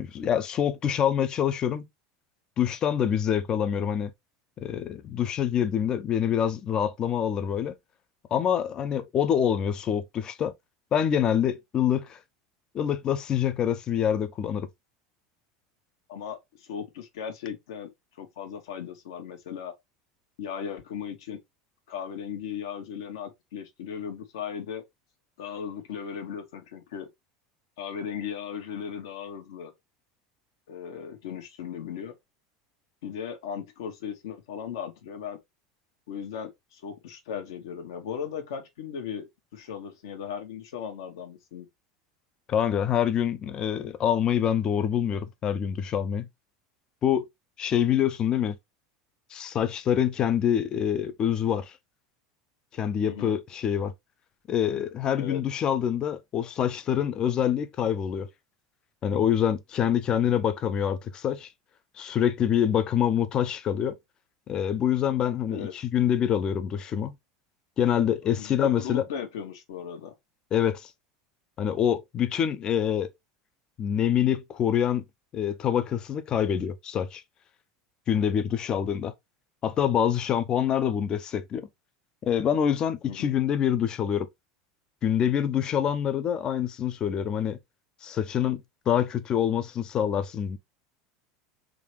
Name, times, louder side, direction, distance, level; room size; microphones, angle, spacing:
voice 1, 0.0-1.9 2.6-4.1 4.6-7.7 8.3-10.5 10.9-12.2 12.7-14.7 42.5-46.3 47.0-47.3 47.6-48.6 49.3-51.7 52.7-53.9 54.5-58.3 59.0-61.5 62.0-64.0 64.5-67.2 67.8-69.0 70.5-70.9 71.6-73.1 73.8-75.0 75.3-77.2 78.1-79.1 79.6-81.7 82.2-84.3 85.0-87.6 88.0-90.6, left 9 dB, 35° left, 0.7 m, -26 dB
voice 2, 16.1-17.9 18.2-19.7 20.4-21.4 21.9-24.8 25.4-27.1 27.8-29.7 30.7-32.1 33.0-35.4 36.1-41.7 53.0-53.4 55.2-55.4 65.5-65.7 68.4-70.1 83.1-83.3, left 7 dB, 65° left, 1.3 m, -37 dB
3.8 x 3.2 x 3.1 m
figure-of-eight pair, 75°, 2 cm